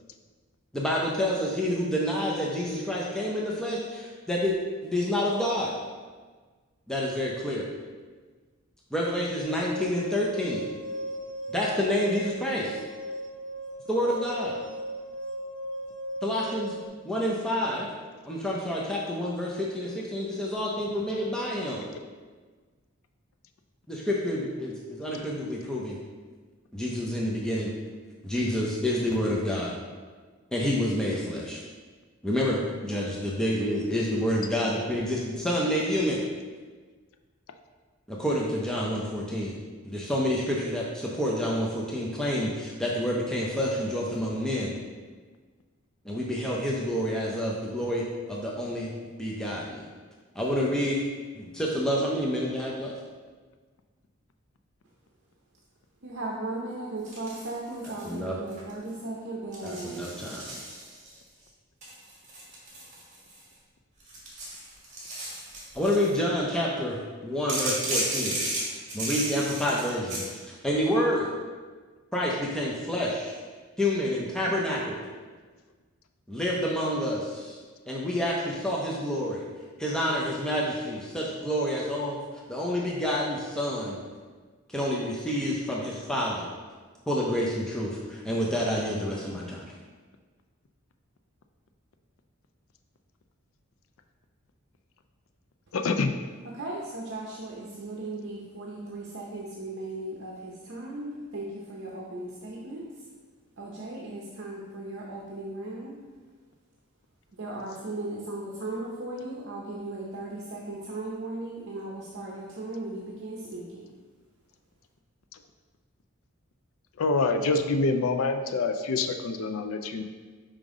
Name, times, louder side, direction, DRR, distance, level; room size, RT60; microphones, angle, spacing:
voice 1, 0.7-4.5 4.8-5.7 6.9-7.7 8.9-10.7 11.5-12.8 13.9-14.6 16.2-16.7 17.0-17.9 18.2-21.9 23.9-26.0 26.7-27.7 28.2-29.7 30.5-31.6 32.2-36.2 38.1-39.6 39.8-44.8 46.0-48.9 49.2-49.9 50.3-51.0 51.3-52.9 58.0-58.4 59.6-60.5 65.7-68.4 68.9-71.3 72.1-73.3 73.8-75.0 76.3-77.6 77.9-79.4 79.8-82.2 82.5-84.0 84.7-86.5 87.1-89.7, equal, 5° left, -5 dB, 0.6 m, -28 dB
sound 1, 9.4-16.9, right 1 dB, 45° left, 1.7 m, -37 dB
voice 2, 56.0-60.3 96.4-103.1 103.6-106.0 107.3-113.9, right 2 dB, 55° right, -3 dB, 0.7 m, -37 dB
sound 2, 57.1-58.1 58.5-58.9 59.5-61.2 61.8-63.5 64.0-66.2 67.5-70.3, right 1 dB, 35° right, 1.6 m, -34 dB
voice 3, 95.7-96.2 117.0-120.0, left 3 dB, 70° left, 7 dB, 0.4 m, -26 dB
5.3 x 5.0 x 3.7 m, 1.4 s
head